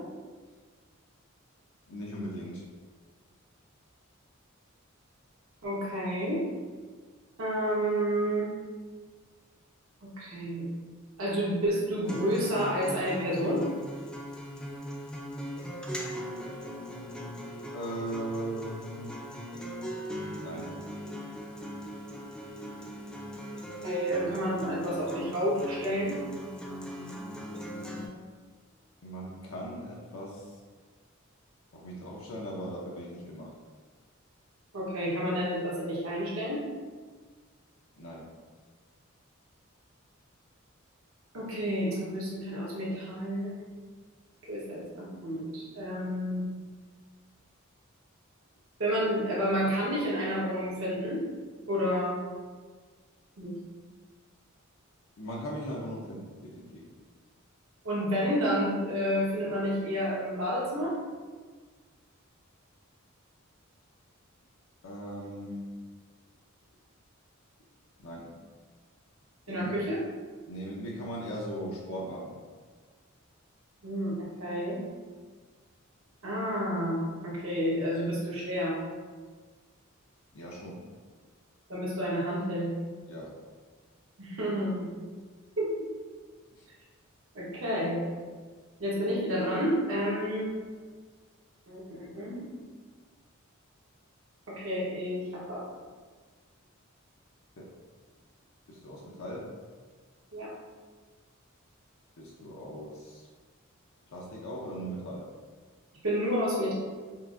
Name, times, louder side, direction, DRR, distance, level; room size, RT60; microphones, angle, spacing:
voice 1, 1.9-2.6 17.7-19.2 20.4-20.8 29.0-30.6 31.7-33.5 38.0-38.3 55.2-56.9 64.8-65.7 68.0-68.3 69.5-69.7 70.5-72.4 80.3-80.8 83.1-83.3 86.6-86.7 97.6-97.7 98.7-99.5 102.2-103.3 104.1-105.3, right 1 dB, 75° left, -4 dB, 0.6 m, -39 dB
voice 2, 5.6-6.5 7.4-8.5 10.0-10.7 11.2-13.6 23.8-26.2 34.7-36.6 41.3-43.6 44.4-46.5 48.8-51.2 51.7-52.2 53.4-53.5 57.8-61.0 69.5-70.0 73.8-74.8 76.2-78.8 81.7-82.7 84.2-84.9 85.6-85.7 87.3-88.0 88.8-90.6 91.7-92.4 94.5-95.6 100.3-100.5 106.0-106.7, equal, 70° right, -5 dB, 1.1 m, -30 dB
Acoustic guitar, 12.0-28.1, equal, 5° left, 0.4 m, -39 dB
5.7 x 2.5 x 2.4 m, 1.5 s
head